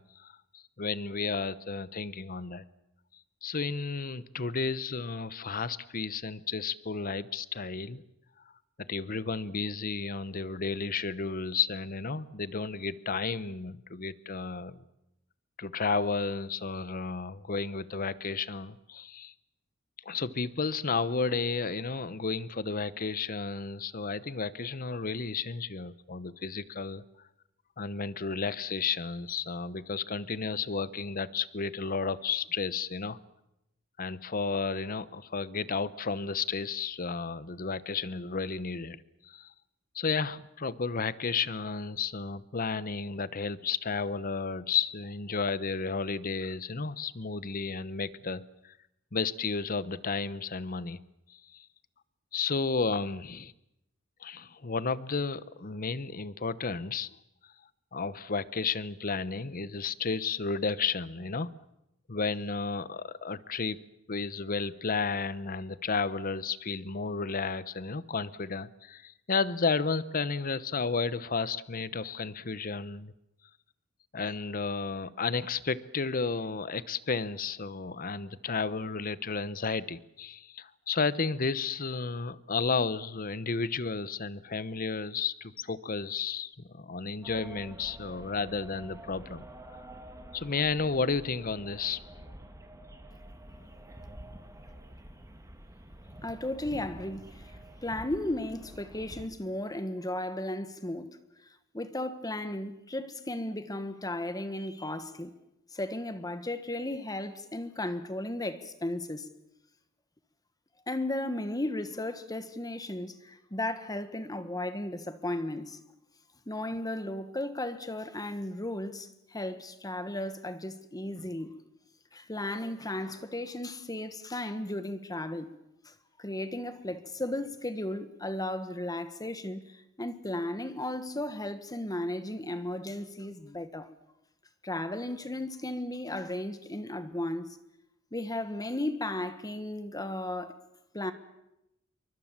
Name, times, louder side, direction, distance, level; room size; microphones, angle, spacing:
voice 1, 0.0-2.6 3.4-8.0 8.8-14.8 15.6-19.3 20.0-27.0 27.8-33.2 34.0-39.5 39.9-48.7 49.1-51.0 51.5-51.7 52.3-53.5 54.2-57.1 57.9-61.5 62.1-63.8 64.1-73.1 74.1-89.4 90.3-92.0, left 4 dB, 45° left, 0.9 m, -32 dB
sound 1, 87.2-99.3, right 1 dB, 15° right, 2.1 m, -48 dB
voice 2, 96.2-97.5 97.8-101.2 101.7-105.3 105.7-109.3 110.9-115.8 116.5-121.5 122.1-125.5 125.8-125.9 126.2-133.9 134.6-137.5 138.1-140.6 140.9-141.1, left 1 dB, 20° left, 1.4 m, -35 dB
28.5 x 23.5 x 7.4 m
head